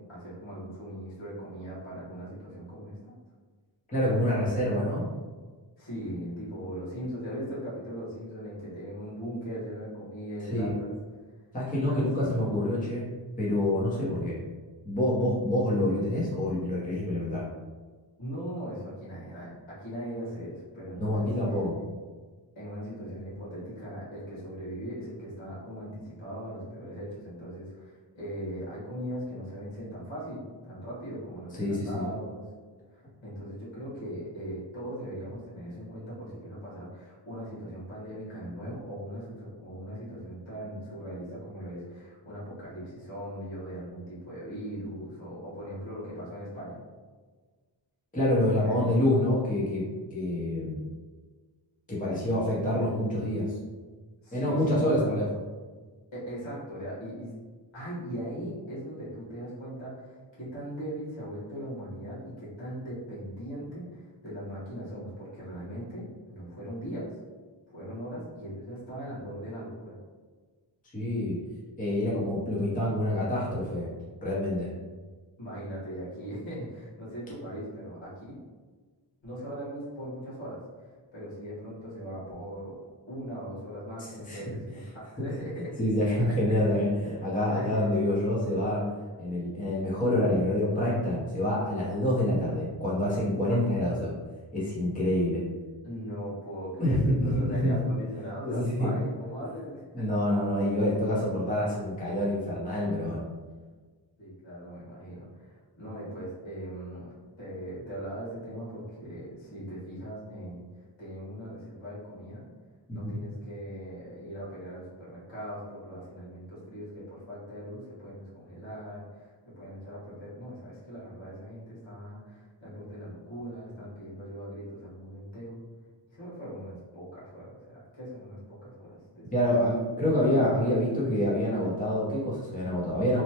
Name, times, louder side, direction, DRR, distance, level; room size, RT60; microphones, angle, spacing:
voice 1, 0.0-3.1 5.8-10.9 11.9-12.4 18.2-21.6 22.5-32.5 32.9-46.8 48.6-49.0 52.0-52.4 54.2-55.1 56.1-57.3 57.7-67.2 67.7-70.0 75.4-78.4 79.2-82.8 83.1-85.7 86.4-86.8 87.5-87.9 89.1-89.2 95.8-99.8 104.2-107.1 107.4-112.5 112.9-125.6 126.1-129.6, equal, 80° left, -8 dB, 1.5 m, -39 dB
voice 2, 3.9-5.0 10.5-10.7 11.5-13.0 13.4-14.4 14.8-17.4 21.0-21.8 31.5-32.1 48.1-49.8 50.1-50.8 51.9-53.6 54.3-55.3 70.9-71.4 71.8-73.9 74.2-74.7 84.3-84.5 85.8-86.9 87.2-88.9 89.2-94.1 94.5-95.4 96.8-97.7 98.4-98.9 99.9-103.3 112.9-113.2 129.3-133.2, left 1 dB, 20° left, -7 dB, 0.7 m, -27 dB
3.1 x 2.1 x 2.8 m, 1.4 s
wide cardioid pair, 155°, 45 cm